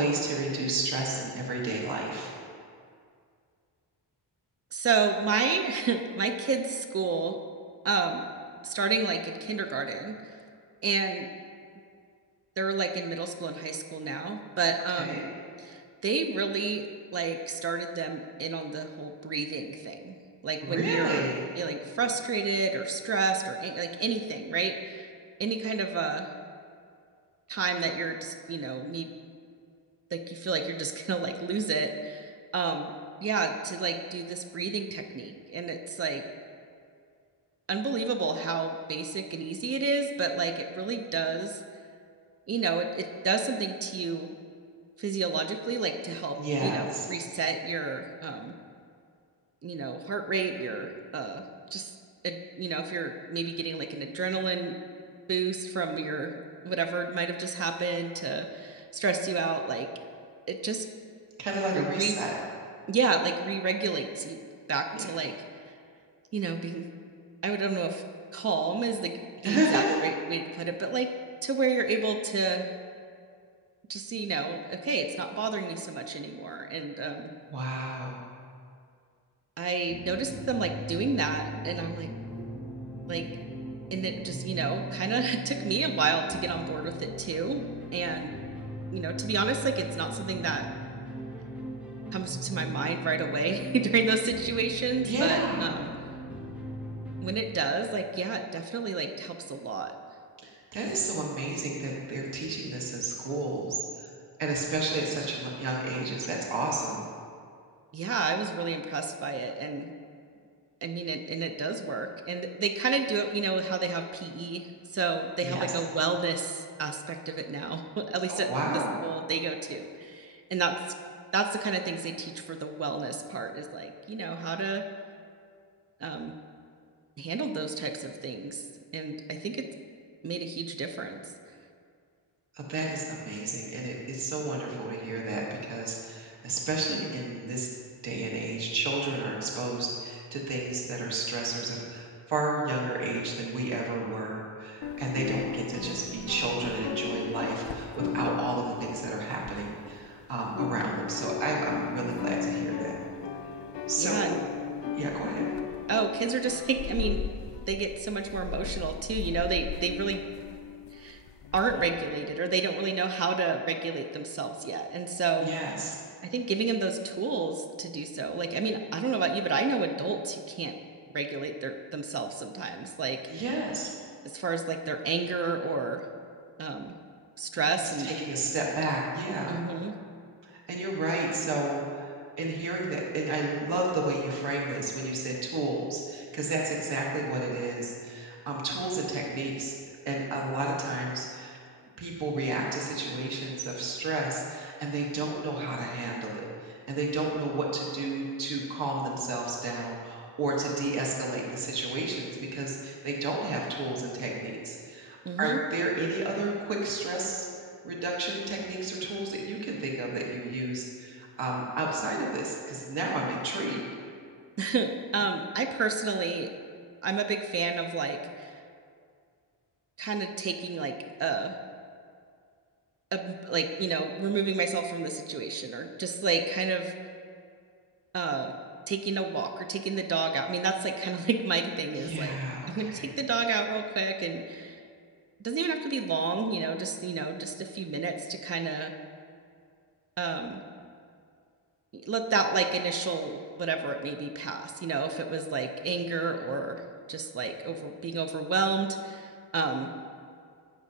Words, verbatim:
Ways to reduce stress in everyday life. So my my kids' school, um, starting like in kindergarten, and they're like in middle school and high school now, but um, Okay. they really like started them in on the whole breathing thing. Like when you're, Really? you're like frustrated or stressed or an- like anything, right? Any kind of a time that you're just, you know, need like you feel like you're just gonna like lose it. Um, yeah, to like do this breathing technique. And it's like unbelievable how basic and easy it is, but like it really does, you know, it, it does something to you physiologically, like to help, you know, Yes. reset your um, you know, heart rate, your uh just uh, you know, if you're maybe getting like an adrenaline boost from your whatever might have just happened to stress you out, like it just Kind of like a re reset. yeah, like re-regulates you back to Yeah. like, you know, being I don't know if calm is the the exact right way to put it, but like to where you're able to just, you know, okay, it's not bothering me so much anymore. And um I noticed them like doing that and I'm like like and it just, you know, kind of took me a while to get on board with it too. And you know, to be honest, like it's not something that comes to my mind right away during those situations, but Yeah. um when it does, like yeah, it definitely like helps a lot. That is so amazing that they're teaching this in schools, and especially at such l young ages. That's awesome. Yeah, I was really impressed by it and I mean it and it does work. And they kind of do it, you know, how they have P E. So they have like a Yes. wellness aspect of it now, at least Oh, at the wow. school they go to. And that's that's the kind of things they teach for the wellness part is like, you know, how to um handle those types of things. And I think it's made a huge difference. Uh, that is amazing, and it is so wonderful to hear that because, especially in this day and age, children are exposed to things that are stressors at a far younger age than we ever were, and they don't get to just be children and enjoy life without all of the things that are happening um, around them. So I, I'm really glad to hear that. Yeah, So, and yeah, go ahead. oh, kids are just like, I mean, they get so much more emotional too, you know, they they really aren't regulated or they don't really know how to regulate themselves yet. And so Yes. I think giving them those tools to do so, like, I mean, I don't know about you, but I know adults who can't regulate their themselves sometimes, like as far as like their anger or um, stress Just and taking a step back. Yeah. hmm And you're right. So, in hearing that, and I love the way you frame this when you said tools, because that's exactly what it is. Um, tools and techniques. And a lot of times people react to situations of stress and they don't know how to handle it. And they don't know what to do to calm themselves down or to de escalate the situations because they don't have tools and techniques. Are hmm there any other quick stress reduction techniques or tools that you can think of that you've used, um, outside of this? Because now I'm intrigued. um, I personally, I'm a big fan of like kind of taking like a um, like, you know, removing myself from the situation or just like kind of uh taking a walk or taking the dog out. I mean, that's like kind of like my thing is like Yeah, I'm gonna take okay. the dog out real quick and it doesn't even have to be long, you know, just you know, just a few minutes to kind of um let that like initial whatever it may be pass, you know, if it was like anger or just like over being overwhelmed. Um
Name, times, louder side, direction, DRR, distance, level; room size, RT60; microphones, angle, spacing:
voice 1, 0.0-2.3 14.9-15.2 20.6-21.5 46.4-47.1 61.4-62.3 64.9-65.1 69.4-70.0 77.5-78.2 95.0-95.7 100.4-104.1 104.4-107.0 115.4-115.7 118.3-118.9 132.5-137.7 138.0-153.0 153.9-154.3 155.0-155.5 165.4-166.0 173.3-173.9 177.5-177.6 178.0-179.6 180.4-191.6 192.0-207.5 207.8-213.8 231.9-233.1, right 2 dB, 65° right, -1 dB, 1.2 m, -31 dB
voice 2, 4.7-7.4 7.8-8.2 8.6-10.2 10.8-11.3 12.6-15.2 15.6-16.9 17.1-20.2 20.4-21.3 21.6-25.1 25.4-26.3 27.5-29.2 30.1-32.9 33.2-36.2 37.7-41.6 42.5-44.4 45.0-48.5 49.6-51.4 51.7-51.9 52.2-54.7 55.3-59.9 60.5-60.8 61.7-62.2 62.9-64.4 64.7-65.3 66.3-66.9 67.4-68.0 68.3-71.1 71.4-72.7 73.9-77.3 79.6-82.1 83.1-83.3 83.9-87.6 87.9-88.3 88.9-90.7 92.1-95.9 97.2-100.0 107.9-109.9 110.8-118.5 119.0-120.7 121.3-124.9 126.0-126.3 127.2-128.6 128.9-129.6 130.2-131.2 154.0-154.4 155.9-157.2 157.7-160.2 160.9-161.2 161.5-165.5 166.2-170.8 171.1-173.5 174.3-176.0 176.6-177.0 177.4-178.1 179.5-179.9 205.3-205.6 214.6-216.5 217.0-218.6 220.0-220.9 221.2-221.6 223.1-226.9 228.1-228.6 228.9-232.4 232.7-234.8 235.4-238.9 240.2-240.6 241.9-246.8 247.1-249.9, right 4 dB, 35° right, 7 dB, 0.5 m, -30 dB
sound 1, 79.9-97.3, right 1 dB, 5° right, 0.8 m, -39 dB
sound 2, 144.8-150.2 150.4-161.9, left 8 dB, 75° left, 0.6 m, -36 dB
11.5 x 8.2 x 2.7 m, 2.2 s
wide cardioid pair, 150°, 43 cm